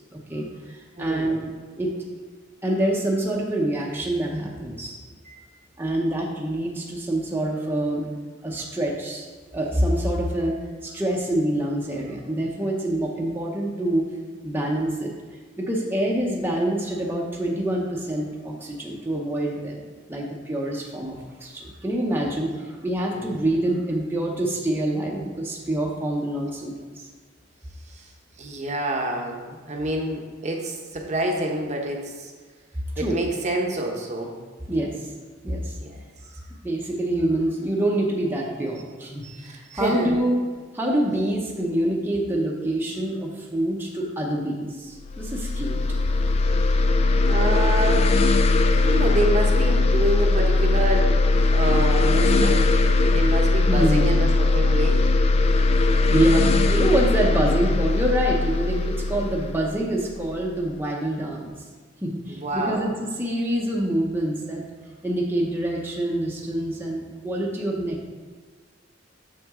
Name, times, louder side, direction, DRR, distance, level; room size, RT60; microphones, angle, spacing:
voice 1, 0.1-1.5 1.8-2.0 2.6-5.0 5.8-8.0 8.4-9.3 9.5-10.6 10.8-14.1 14.4-15.1 15.6-19.8 20.1-27.1 33.0-33.2 34.7-35.1 35.4-35.7 36.6-40.4 40.7-45.8 53.7-54.0 56.1-61.5 62.0-64.6 65.0-68.1, right 1 dB, 10° right, -3 dB, 0.8 m, -26 dB
voice 2, 1.0-1.4 5.2-5.5 23.1-23.3 27.9-28.1 28.4-32.3 33.0-34.3 35.8-36.0 39.2-40.2 46.7-46.8 47.2-48.2 48.8-55.0 62.3-62.9, right 1 dB, 35° right, 1 dB, 0.8 m, -28 dB
sound 1, 45.0-60.5, left 3 dB, 35° left, 0.3 m, -20 dB
6.4 x 6.0 x 3.6 m, 1.5 s
head